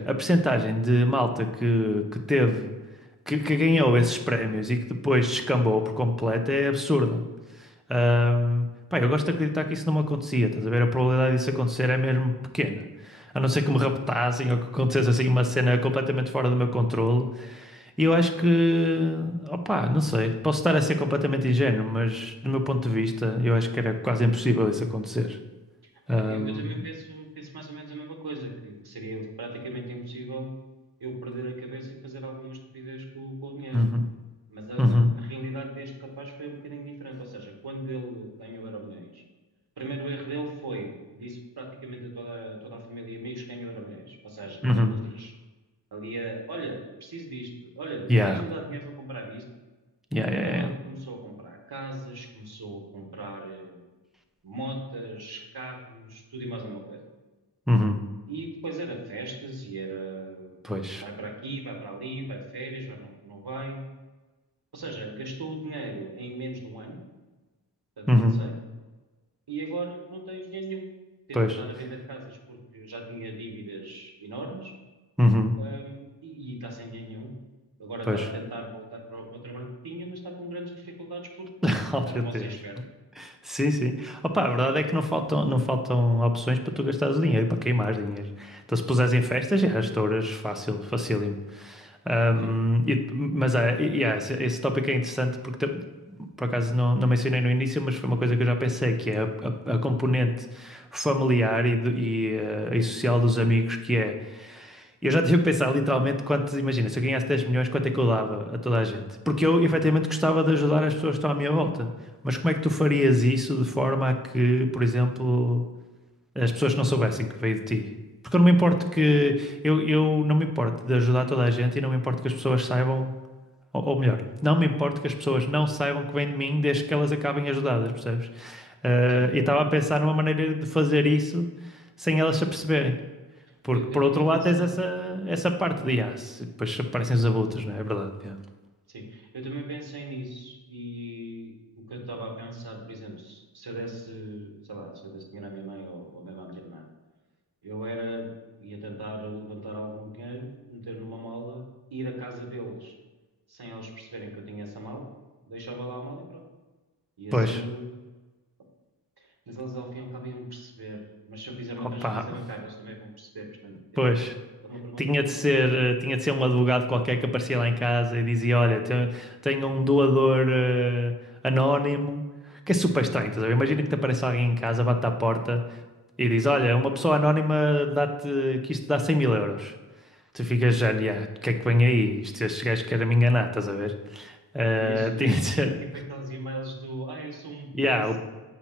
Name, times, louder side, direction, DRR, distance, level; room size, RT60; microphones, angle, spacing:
voice 1, 0.0-2.8 3.3-4.8 5.0-7.2 7.6-25.4 26.1-26.7 33.7-34.0 34.8-35.1 44.6-44.9 48.1-48.4 50.1-50.7 57.7-58.0 60.6-61.0 68.1-68.4 71.3-71.6 75.2-75.5 78.1-78.3 81.6-82.5 83.2-111.9 112.2-115.6 116.4-117.9 118.3-123.1 123.7-133.0 133.6-138.4 157.3-157.6 162.0-162.2 164.0-164.3 165.0-171.1 171.4-172.2 172.7-175.6 176.2-179.7 180.3-185.7 187.7-188.2, left 1 dB, ahead, 4 dB, 0.6 m, -24 dB
voice 2, 26.1-30.5 31.0-33.9 34.5-39.2 39.8-45.3 45.9-49.4 50.3-53.8 54.4-57.1 58.3-60.6 61.0-63.8 64.7-67.0 68.0-68.5 69.5-70.9 71.3-74.7 75.6-77.3 77.8-81.5 82.0-82.8 92.4-92.5 109.6-109.9 129.1-129.2 133.7-134.7 135.8-135.9 138.9-146.8 147.6-148.3 148.6-151.6 151.9-152.9 153.5-155.1 155.5-156.4 157.2-157.9 159.2-163.7 164.1-164.3 164.6-165.4 184.8-188.2, right 2 dB, 65° right, 2 dB, 1.2 m, -38 dB
8.1 x 2.9 x 5.7 m, 1.2 s
wide cardioid pair, 70°, 42 cm